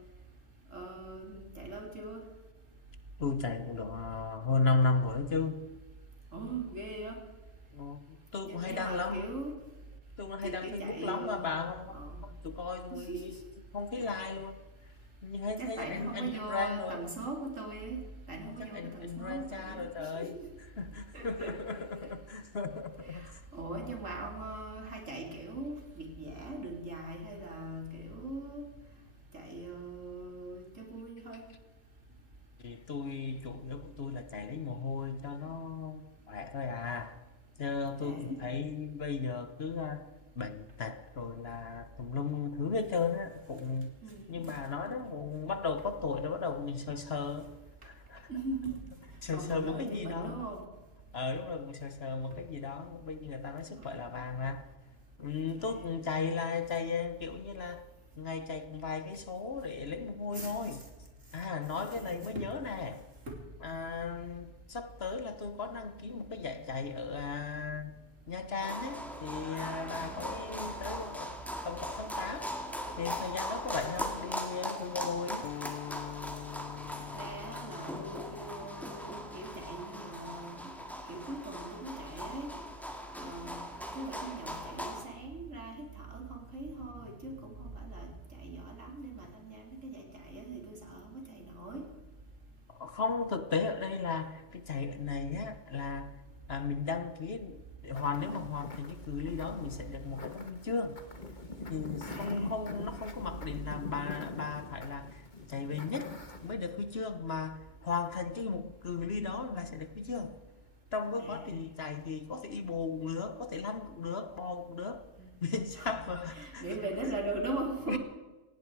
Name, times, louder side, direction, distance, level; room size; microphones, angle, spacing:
voice 1, 0.7-2.2 6.3-7.2 8.4-9.5 10.4-11.5 11.9-12.2 12.9-13.4 14.0-14.1 15.6-18.0 18.3-20.5 21.1-22.1 23.1-28.7 29.3-31.4 38.0-38.3 44.0-44.3 48.3-48.8 49.3-50.6 53.8-54.0 55.6-55.9 60.3-60.5 61.9-62.5 63.3-63.4 69.9-70.4 77.2-80.8 81.1-82.5 83.2-83.6 84.0-88.1 88.4-91.8 102.1-102.5 111.2-111.6 115.2-115.4 115.8-116.0 116.3-118.0, right 2 dB, 70° right, 3.8 m, -41 dB
voice 2, 3.2-5.7 7.7-9.4 10.2-11.9 12.2-13.3 13.7-14.6 15.2-17.1 18.5-20.4 20.8-23.4 32.6-37.2 37.6-40.0 40.4-43.9 44.3-47.5 47.8-48.3 49.2-50.4 51.1-54.7 55.2-57.9 58.2-60.8 61.3-63.1 63.6-68.0 68.3-71.3 71.6-72.5 73.0-75.5 92.7-96.1 96.5-101.0 101.7-110.4 110.9-115.0 115.4-116.6 117.9-118.0, left 4 dB, 50° left, 1.2 m, -36 dB
sound 1, 68.6-85.0, equal, ahead, 2.2 m, -40 dB
sound 2, 75.4-80.6, left 16 dB, 85° left, 1.1 m, -46 dB
sound 3, 97.9-106.5, left 3 dB, 35° left, 1.7 m, -44 dB
18.5 x 16.0 x 4.8 m
omnidirectional pair, 1.4 m